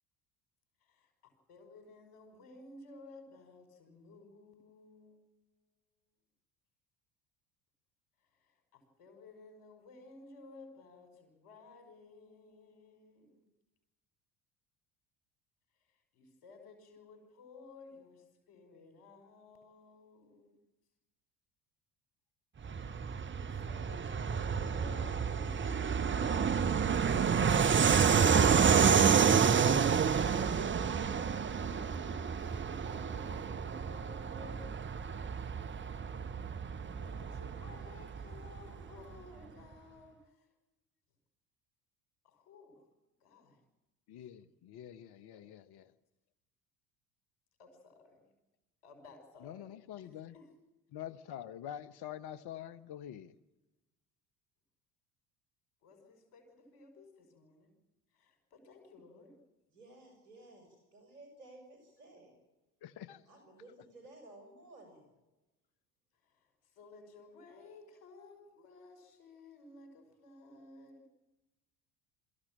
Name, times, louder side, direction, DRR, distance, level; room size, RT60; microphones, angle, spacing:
voice 1, 0.8-5.4 8.2-13.4 15.9-20.6 22.9-28.1 30.1-34.7 36.7-40.5 42.2-42.8 43.2-43.6 44.2-44.3 45.3-45.4 47.6-48.3 48.8-50.5 55.8-57.7 58.1-59.3 66.2-71.0, left 3 dB, 75° left, 6 dB, 5.9 m, -56 dB
Fixed-wing aircraft airplane, 22.6-38.8, right 6 dB, 25° right, 1.0 m, -29 dB
voice 2, 44.1-45.9 49.4-50.3 50.9-53.3 62.8-63.2, left 11 dB, 55° left, 15 dB, 1.3 m, -46 dB
voice 3, 59.7-62.4 63.3-65.1, right 2 dB, 85° right, 5 dB, 6.7 m, -55 dB
23.0 x 15.0 x 8.8 m, 1.0 s
hypercardioid pair, 65°, 45 cm